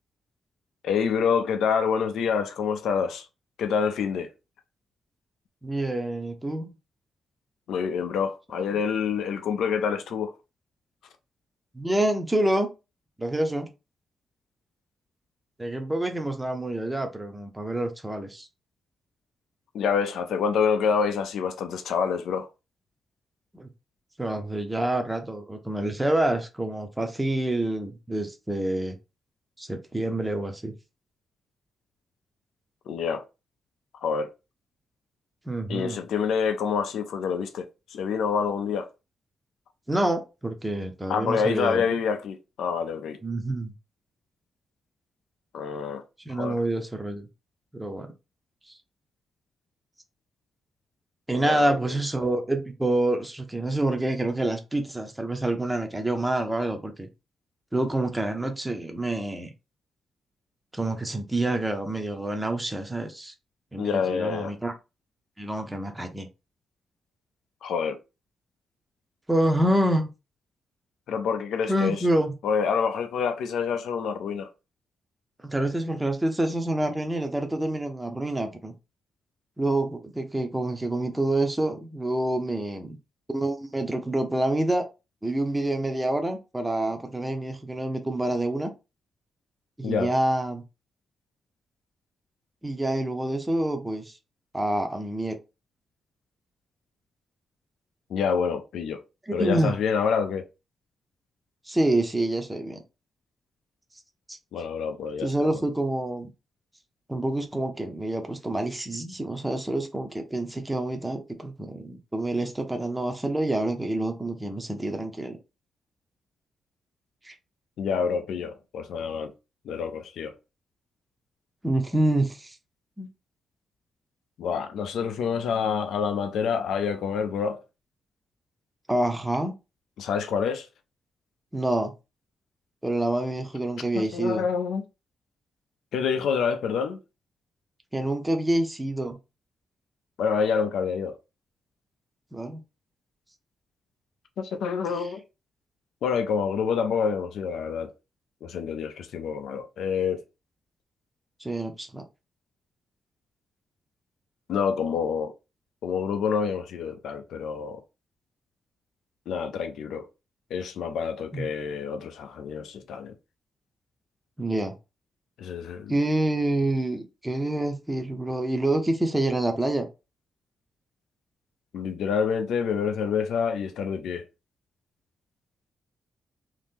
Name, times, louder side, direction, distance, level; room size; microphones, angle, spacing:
voice 1, 0.8-3.3 3.6-4.3 7.7-10.3 19.7-22.5 32.9-33.2 34.0-34.3 35.7-38.9 41.1-43.2 45.5-46.0 46.3-46.6 51.4-51.8 63.8-64.5 67.6-68.0 71.1-72.0 72.4-74.5 89.8-90.1 98.1-99.0 99.3-100.5 104.5-105.5 117.8-119.3 119.6-120.3 124.4-127.6 130.0-130.7 133.9-134.8 135.9-137.0 140.2-141.2 144.4-145.2 146.0-147.9 148.4-150.2 154.5-155.3 155.8-157.8 159.3-160.0 160.5-163.1 165.4-165.9 171.7-174.2, left 6 dB, 85° left, 0.5 m, -27 dB
voice 2, 5.6-6.7 11.7-12.7 13.2-13.7 15.6-18.5 23.5-23.7 24.2-29.0 29.6-30.7 35.5-36.0 39.9-41.9 43.2-43.7 46.3-47.3 47.7-48.1 48.7-48.8 51.3-57.1 57.7-59.5 60.7-63.3 63.7-64.7 65.4-66.3 69.3-70.1 71.7-72.3 75.4-78.7 79.6-83.0 83.3-84.8 85.2-88.7 89.8-90.6 92.6-94.1 94.5-95.4 99.3-99.7 101.7-102.8 104.3-104.4 105.2-106.3 107.1-115.4 117.2-117.3 121.6-122.6 123.0-123.1 128.9-129.5 131.5-131.9 132.8-134.4 137.9-139.2 142.3-142.6 151.4-152.0 161.3-161.5 164.4-164.7 165.9-169.9, right 1 dB, 10° right, 0.5 m, -27 dB
2.9 x 2.7 x 3.6 m
wide cardioid pair, 165°, 0 cm